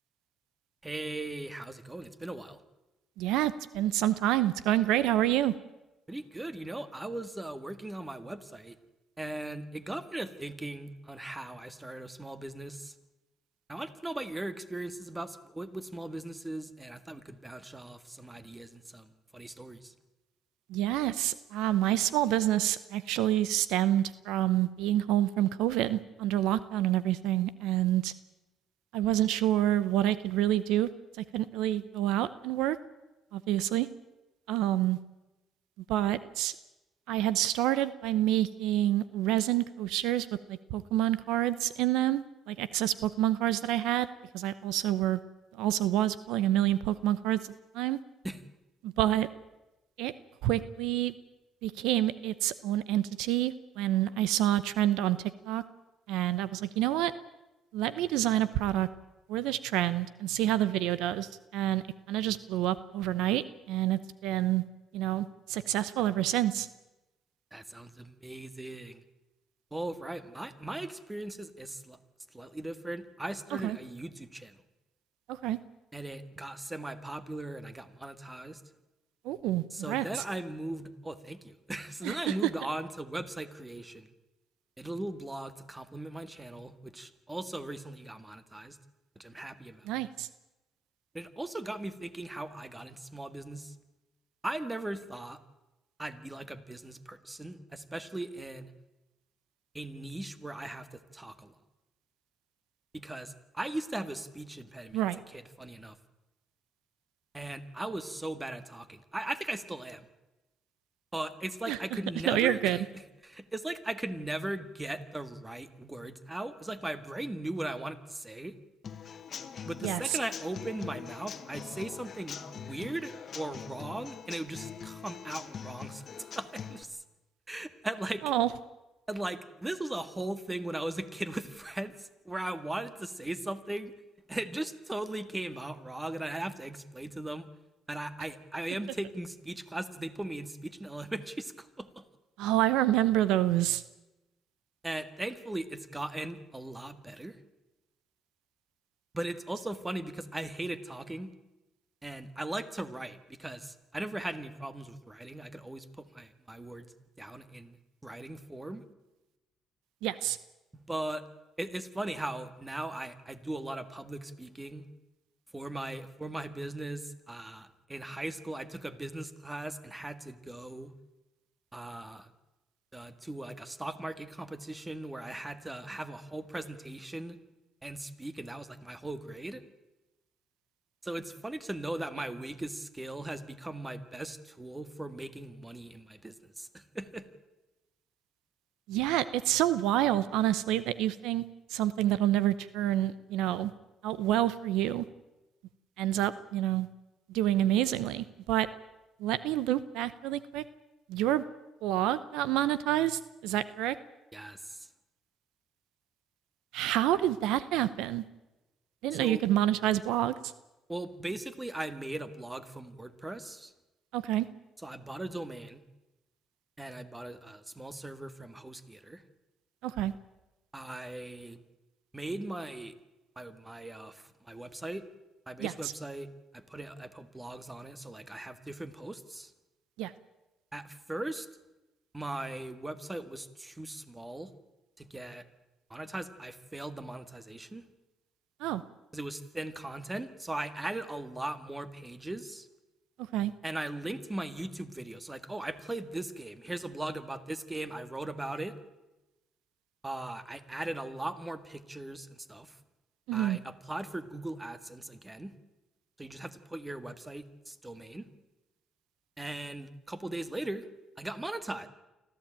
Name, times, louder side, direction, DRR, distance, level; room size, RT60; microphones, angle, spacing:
voice 1, 0.8-2.6 6.1-8.8 9.2-12.9 13.7-19.9 48.2-48.4 67.5-69.0 69.7-72.0 72.3-74.6 75.9-78.6 79.7-84.1 84.8-88.8 89.2-89.9 91.1-93.8 94.4-95.4 96.0-98.7 99.7-101.5 102.9-106.0 107.3-110.1 111.1-112.8 113.2-118.6 119.7-127.0 127.5-128.2 129.1-133.9 134.3-137.5 137.9-142.0 144.8-147.4 149.1-151.3 152.0-156.9 157.2-157.8 158.0-158.8 160.9-161.2 161.6-164.9 165.5-170.9 171.7-172.3 172.9-177.4 177.8-179.6 181.0-187.3 204.3-204.9 209.1-209.4 210.9-213.7 214.8-215.8 216.8-219.2 220.7-221.6 222.1-222.9 223.4-225.0 225.5-226.3 226.5-229.5 230.7-231.5 232.1-234.5 235.0-235.5 235.9-237.8 239.1-242.7 243.6-248.8 250.0-252.8 253.3-255.5 256.2-258.3 259.4-260.9 261.2-261.9, right 1 dB, 15° right, 11 dB, 1.8 m, -39 dB
voice 2, 3.2-5.5 20.7-28.1 28.9-30.9 31.2-32.8 33.3-33.9 34.5-35.0 35.9-36.5 37.1-44.1 44.3-45.2 45.6-48.0 48.8-49.3 50.0-50.1 50.4-51.1 51.6-55.6 56.1-57.1 57.7-58.9 59.3-64.6 64.9-66.7 73.5-73.8 75.3-75.6 79.2-80.2 82.0-82.5 89.8-90.3 104.9-105.2 111.7-111.8 112.3-112.8 119.8-120.2 128.2-128.5 142.4-143.8 160.0-160.4 188.9-191.4 191.7-193.7 194.0-195.0 196.0-196.9 197.3-198.7 199.2-200.6 201.1-201.4 201.8-204.0 206.7-208.2 209.0-210.3 214.1-214.5 219.8-220.1 225.6-225.9 230.0-230.1 238.6-238.8 243.3-243.5 253.3-253.6, right 13 dB, 90° right, 16 dB, 0.7 m, -28 dB
Human voice / Acoustic guitar / Drum, 118.8-126.8, left 7 dB, 50° left, 1.5 m, -43 dB
25.0 x 15.0 x 9.0 m, 1.0 s
cardioid pair, 90°, 0 cm